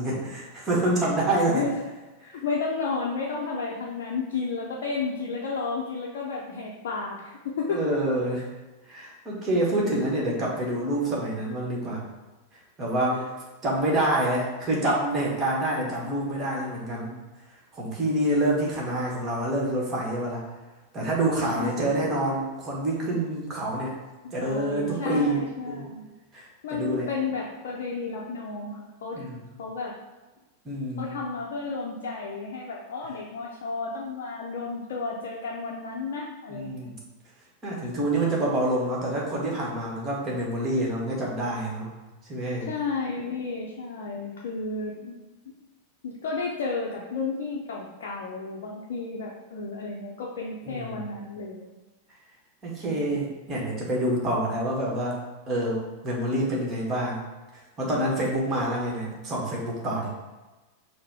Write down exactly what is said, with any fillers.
ไม่ต้องจำได้เลยไม่ต้องนอนไม่ต้องทำอะไรทั้งนั้นกินแล้วก็เต้นกินแล้วก็ร้องกินแล้วก็แบบแหกปากเออโอเคพูดถึงนั้นเนี่ยเดี๋ยวกลับไปดูรูปสมัยนั้นบ้างดีกว่าแต่ว่าจำไม่ได้เลยคือจำเหตุการณ์ได้แต่จำรูปไม่ได้เหมือนกันของพี่นี่เริ่มที่คณะของเราเริ่มรถไฟใช่ไหมล่ะแต่ถ้าดูข่าวเนี่ยเจอแน่นอนคนวิ่งขึ้นเขาเนี่ยเจอทุกปีมันเป็นแบบประเพณีรับน้องเขาเขาแบบเขาทำมาเพื่อรวมใจให้แบบอ๋อเด็กมช.ต้องมารวมตัวเจอกันวันนั้นนะอะไรถึงทุกนี้มันจะเบาๆลงเนาะแต่ถ้าคนที่ผ่านมามันก็เป็นเมมโมรี่เนาะมันก็จำได้เนาะใช่ไหมใช่พี่ใช่คือก็ได้เจอกับรุ่นพี่เก่าๆบางทีแบบเอออะไรเงี้ยก็เป็นแค่วันนั้นเลยโอเคเนี่ยเดี๋ยวจะไปดูต่อนะว่าแบบว่าเออเมมโมรี่เป็นยังไงบ้างเพราะตอนนั้น Facebook มาแล้วไงเนี่ยส่อง Facebook ต่อ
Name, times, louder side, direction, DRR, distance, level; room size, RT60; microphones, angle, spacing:
voice 1, 0.0-1.6 7.7-8.5 8.9-12.1 12.8-13.3 13.6-17.2 17.7-20.4 20.9-24.0 24.3-25.9 26.3-27.1 29.1-29.4 30.6-31.2 36.5-37.0 37.6-41.9 42.3-42.7 50.7-51.0 52.6-55.2 55.5-57.2 57.8-60.1, right 1 dB, 25° right, -3 dB, 1.2 m, -27 dB
voice 2, 2.2-7.8 21.5-22.0 24.2-26.0 26.6-29.9 31.0-36.9 42.7-45.1 46.0-51.7 52.9-53.2, left 4 dB, 55° left, -4 dB, 0.6 m, -32 dB
4.6 x 2.1 x 4.6 m, 1.1 s
figure-of-eight pair, 90°, 0 cm